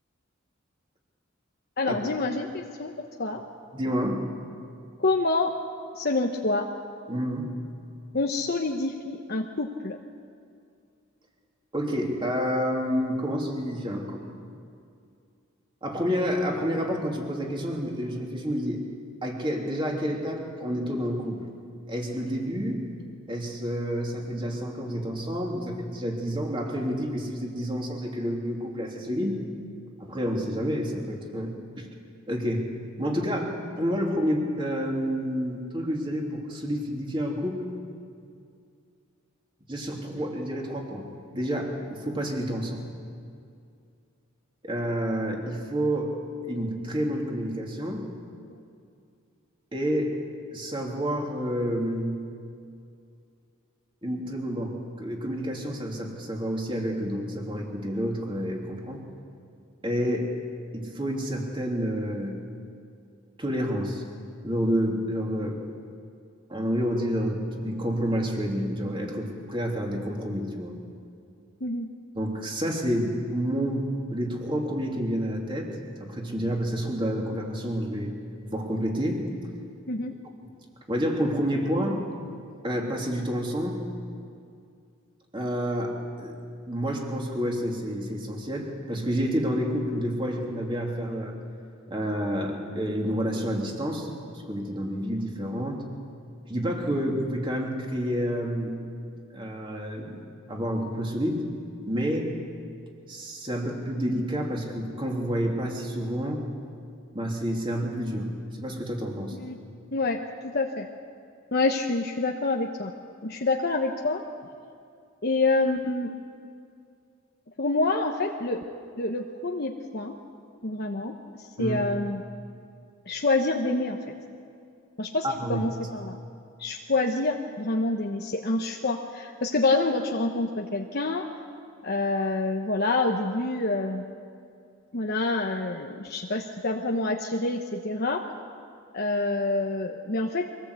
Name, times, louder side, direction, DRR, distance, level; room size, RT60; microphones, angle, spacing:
voice 1, 1.8-3.4 5.0-5.5 5.9-6.7 8.1-10.0 71.6-71.9 79.9-80.1 109.3-109.6 109.9-110.9 111.5-112.9 113.2-114.2 115.2-116.1 117.6-118.6 119.0-120.2 120.6-122.3 123.1-124.0 125.0-126.2 126.6-131.3 131.8-134.0 134.9-138.2 138.9-140.5, left 2 dB, 50° left, 2 dB, 1.1 m, -27 dB
voice 2, 3.7-4.2 7.1-7.5 11.7-14.2 15.8-18.8 19.2-21.4 21.9-22.8 23.3-29.4 30.0-31.9 32.3-32.6 33.0-37.6 39.7-41.1 41.3-42.8 44.6-46.1 46.4-48.0 49.7-50.1 50.5-52.2 54.0-59.0 59.8-60.3 60.7-62.4 63.4-64.0 64.4-65.6 66.5-70.7 72.1-78.1 78.5-79.2 80.9-82.1 82.6-83.8 85.3-86.3 86.7-91.3 91.9-94.1 94.3-95.8 96.5-98.8 99.3-101.5 101.9-102.3 103.1-106.4 107.1-109.4 121.6-121.8 125.2-125.6, equal, 25° right, 0 dB, 3.2 m, -29 dB
23.5 x 17.5 x 8.3 m, 2.4 s
head